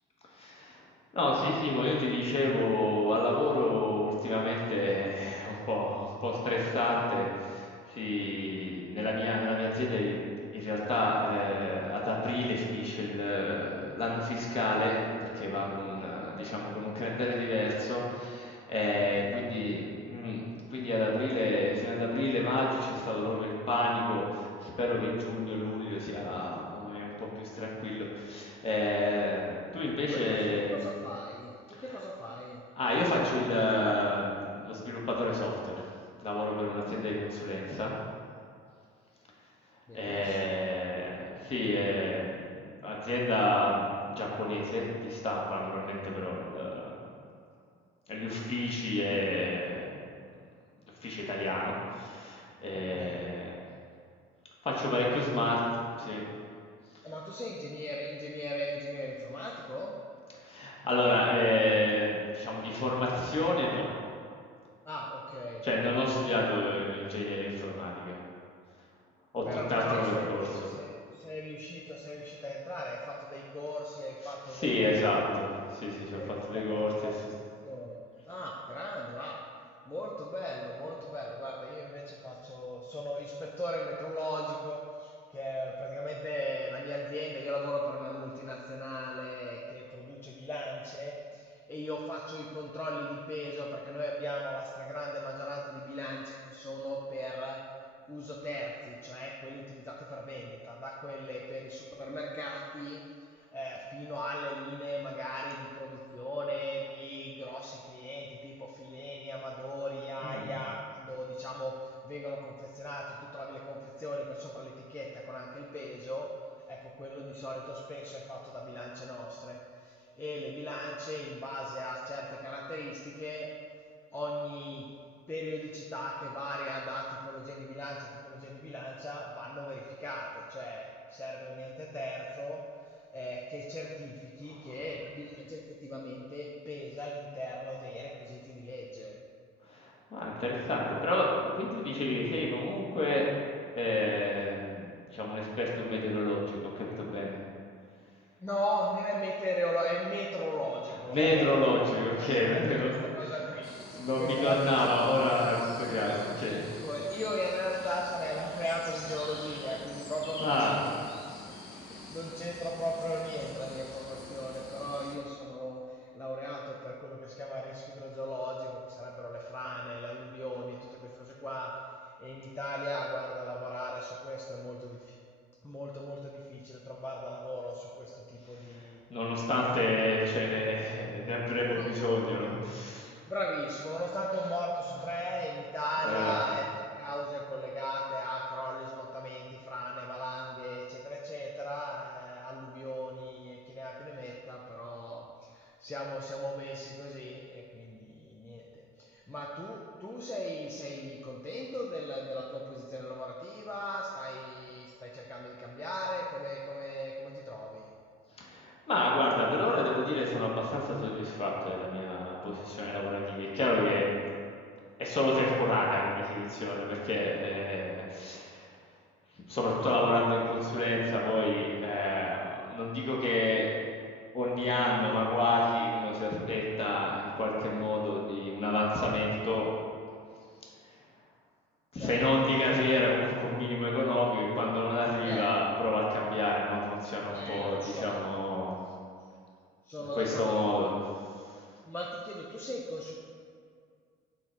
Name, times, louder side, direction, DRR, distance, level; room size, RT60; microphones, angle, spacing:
voice 1, 0.4-0.8 1.1-10.2 10.5-20.4 20.7-30.7 32.8-35.8 36.2-37.9 39.9-47.0 48.1-50.0 51.0-53.6 54.6-55.6 56.0-56.2 60.4-63.9 65.6-68.2 69.3-69.4 69.7-70.4 74.2-76.2 76.5-76.9 110.2-110.5 134.5-134.6 139.7-143.3 143.8-147.4 151.1-153.2 154.0-156.7 160.4-160.7 178.5-178.8 179.1-183.2 186.0-186.4 208.4-214.0 215.0-218.7 219.5-223.7 224.3-229.7 231.9-238.7 240.1-241.5, left 2 dB, 35° left, -2 dB, 1.4 m, -30 dB
voice 2, 15.8-16.6 19.0-19.5 30.1-32.6 36.7-37.0 39.9-40.5 52.7-53.2 55.1-55.2 57.0-59.9 64.9-65.6 69.4-75.1 76.2-77.3 77.6-78.0 78.3-97.6 98.1-103.0 103.3-116.3 116.7-123.5 124.1-124.8 125.3-139.1 148.4-151.7 152.1-153.7 154.2-154.9 155.9-161.0 161.7-171.7 172.2-175.1 175.6-179.0 181.7-181.9 183.2-207.9 232.0-232.2 235.2-235.4 237.3-238.2 239.8-240.5 240.8-240.9 241.8-243.1, equal, 15° left, -3 dB, 0.6 m, -38 dB
sound 1, 153.6-165.2, left 2 dB, 70° left, 1.2 m, -45 dB
7.0 x 3.9 x 4.5 m, 2.2 s
cardioid pair, 110°, 17 cm